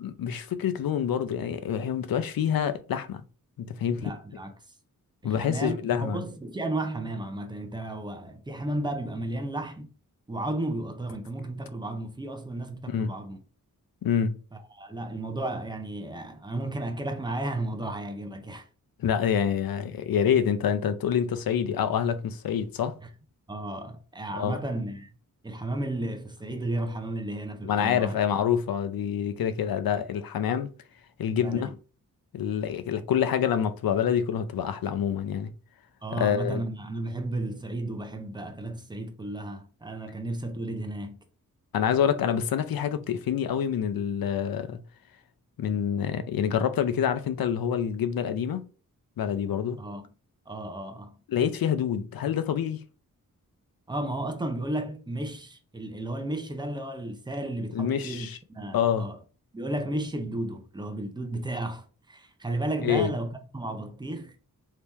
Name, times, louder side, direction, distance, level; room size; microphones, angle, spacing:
voice 1, 0.0-3.2 3.6-4.1 5.2-6.2 12.9-13.1 14.0-14.4 19.0-23.0 24.3-24.6 27.6-30.7 31.2-31.7 32.3-35.5 36.1-36.6 41.7-44.8 45.6-48.6 49.2-49.8 51.3-52.8 57.7-58.4 58.7-59.1 62.8-63.1, left 8 dB, 85° left, 0.5 m, -27 dB
voice 2, 4.0-4.5 5.2-9.9 10.3-13.4 14.5-18.7 23.5-25.1 25.4-28.2 31.4-31.7 36.0-41.2 49.8-50.0 50.5-51.1 53.9-59.2 59.5-64.5, right 1 dB, 15° right, 0.5 m, -33 dB
3.4 x 2.8 x 3.0 m
wide cardioid pair, 145°, 34 cm